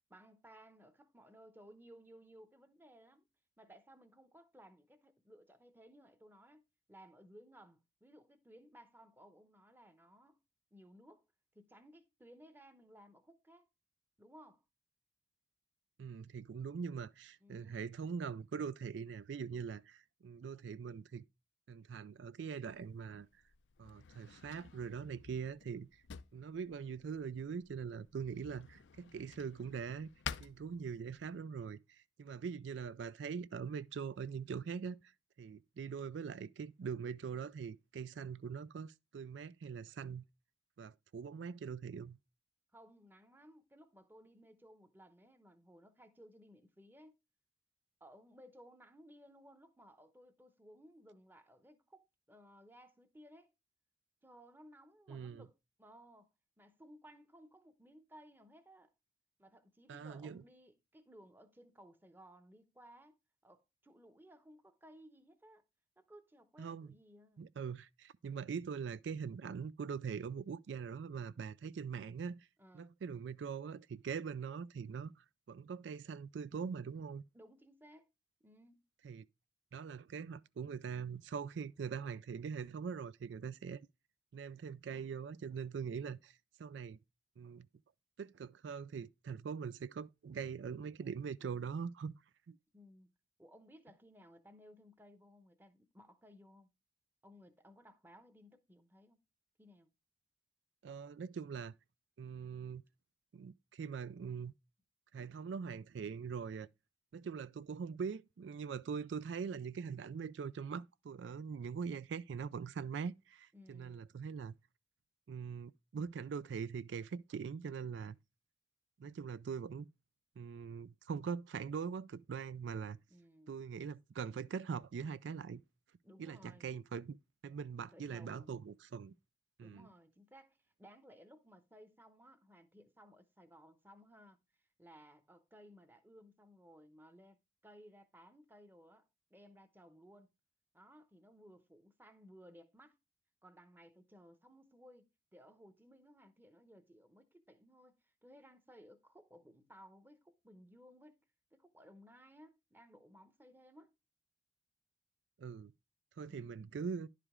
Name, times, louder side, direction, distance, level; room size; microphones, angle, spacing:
voice 1, 0.1-3.2 3.6-6.6 6.9-10.4 10.7-11.2 11.5-13.7 14.2-14.6 17.4-17.8 42.7-47.1 48.0-53.5 54.2-56.3 56.6-58.9 59.4-63.2 63.4-65.6 66.0-67.5 72.6-72.9 77.3-78.1 78.4-78.8 92.7-93.1 93.4-96.7 97.2-99.2 99.6-99.9 113.5-114.1 123.1-123.6 126.0-126.7 127.9-128.6 129.6-134.4 134.8-137.4 137.6-140.3 140.7-143.0 143.4-151.2 151.5-153.9 156.2-156.6, equal, 10° right, 0.7 m, -60 dB
voice 2, 16.0-21.2 21.7-23.3 23.8-25.9 26.3-30.1 30.4-35.1 35.4-40.2 40.8-42.2 55.1-55.5 59.9-60.4 66.6-66.9 67.4-72.5 72.7-77.2 79.0-79.3 79.7-83.9 84.3-87.0 87.4-87.7 88.2-92.2 92.5-92.6 100.8-101.7 102.2-102.8 103.3-104.5 105.1-106.7 107.1-114.5 115.3-118.2 119.0-119.9 120.4-123.0 123.5-125.6 126.2-127.2 127.4-129.2 129.6-129.9 155.4-155.7 156.2-157.1, right 6 dB, 85° right, 0.4 m, -42 dB
Drawer open or close, 22.6-31.4, left 7 dB, 85° left, 0.5 m, -51 dB
11.0 x 5.0 x 3.6 m
head